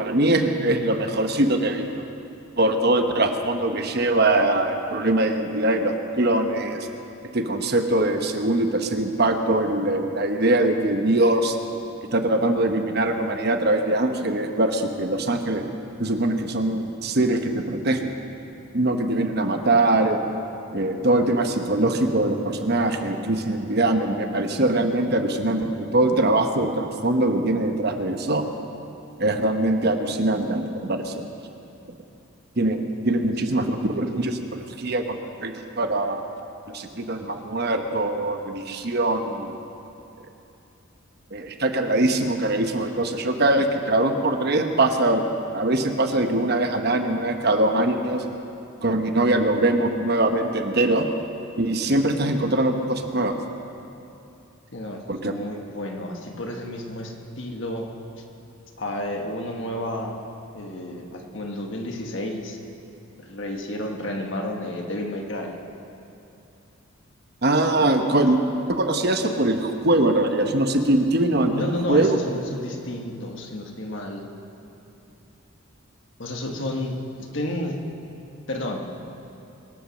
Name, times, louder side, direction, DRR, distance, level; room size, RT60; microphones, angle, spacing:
voice 1, 0.0-1.9 2.6-6.9 7.3-11.6 12.1-15.6 16.0-18.1 18.7-20.2 20.7-28.4 29.2-31.2 32.6-36.2 36.7-39.5 41.3-45.2 45.5-48.2 48.8-51.1 51.6-53.3 55.1-55.3 67.4-68.4 68.7-72.1, right 2 dB, 50° right, 5 dB, 1.1 m, -22 dB
voice 2, 33.1-33.7 54.7-57.9 58.8-60.2 60.5-62.6 63.2-65.6 67.7-68.2 71.5-74.2 76.2-77.8 78.5-78.8, left 1 dB, 60° left, 1 dB, 1.5 m, -31 dB
23.5 x 8.8 x 6.5 m, 2.7 s
head